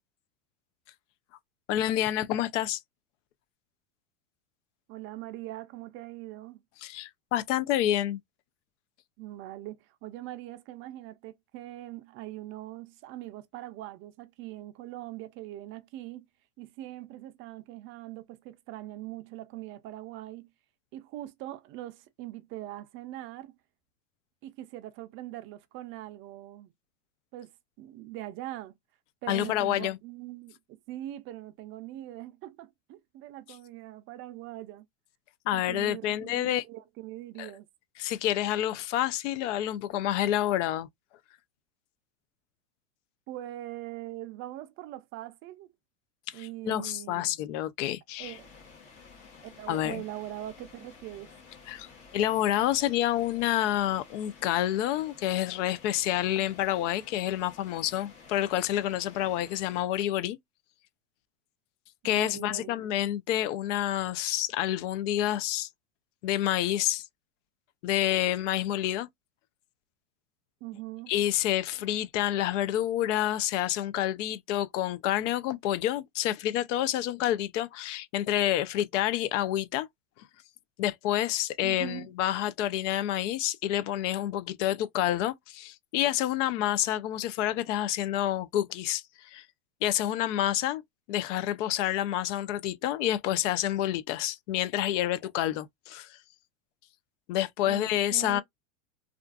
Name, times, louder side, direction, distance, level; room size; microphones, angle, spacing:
voice 1, 1.7-2.8 6.8-8.2 29.3-30.0 35.5-36.6 37.4-37.5 38.0-40.9 46.3-48.3 49.7-50.0 51.7-51.9 52.1-60.4 62.0-65.7 66.2-67.0 67.8-69.1 71.1-79.9 80.2-80.3 80.8-89.4 89.8-90.8 91.1-96.2 97.3-98.4, left 12 dB, 70° left, 0.5 m, -28 dB
voice 2, 4.9-6.6 9.2-16.3 16.6-20.5 20.9-23.5 24.4-26.7 27.3-27.5 27.8-28.8 29.2-30.6 30.9-34.9 35.5-37.7 43.3-45.7 46.3-47.4 48.2-48.5 49.4-51.3 56.4-56.5 62.0-62.9 70.6-71.1 81.6-82.1 97.6-98.4, right 15 dB, 35° right, 0.4 m, -42 dB
sound 1, 48.2-59.8, left 5 dB, 45° left, 1.0 m, -52 dB
2.4 x 2.4 x 2.3 m
supercardioid pair, 125°, 38 cm